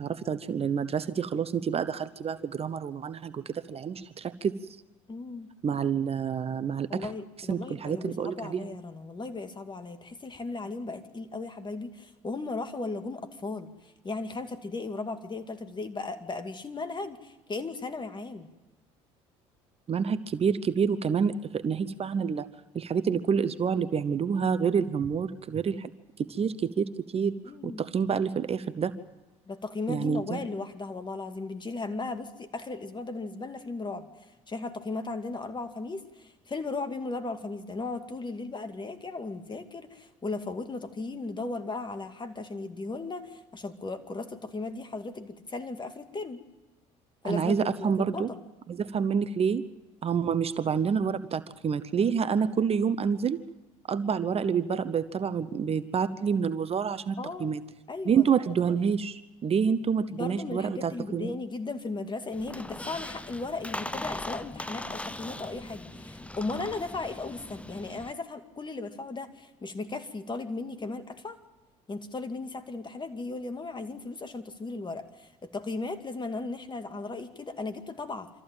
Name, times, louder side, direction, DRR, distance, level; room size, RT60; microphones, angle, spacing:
voice 1, 0.0-4.6 5.6-7.1 7.5-8.7 19.9-22.5 22.7-25.9 26.2-27.3 27.6-28.9 29.9-30.4 47.3-48.3 48.7-49.6 50.0-53.4 53.9-57.6 58.1-61.3, right 6 dB, 40° right, 12 dB, 1.0 m, -28 dB
voice 2, 5.1-5.5 6.9-18.5 27.4-27.8 29.5-46.4 47.2-48.4 57.2-57.5 57.9-58.3 60.1-71.4 71.9-78.3, left 3 dB, 30° left, 8 dB, 2.2 m, -36 dB
Squeak, 62.3-68.1, left 1 dB, 10° left, 1.0 m, -39 dB
25.5 x 14.0 x 9.0 m, 1.1 s
hypercardioid pair, 65°, 16 cm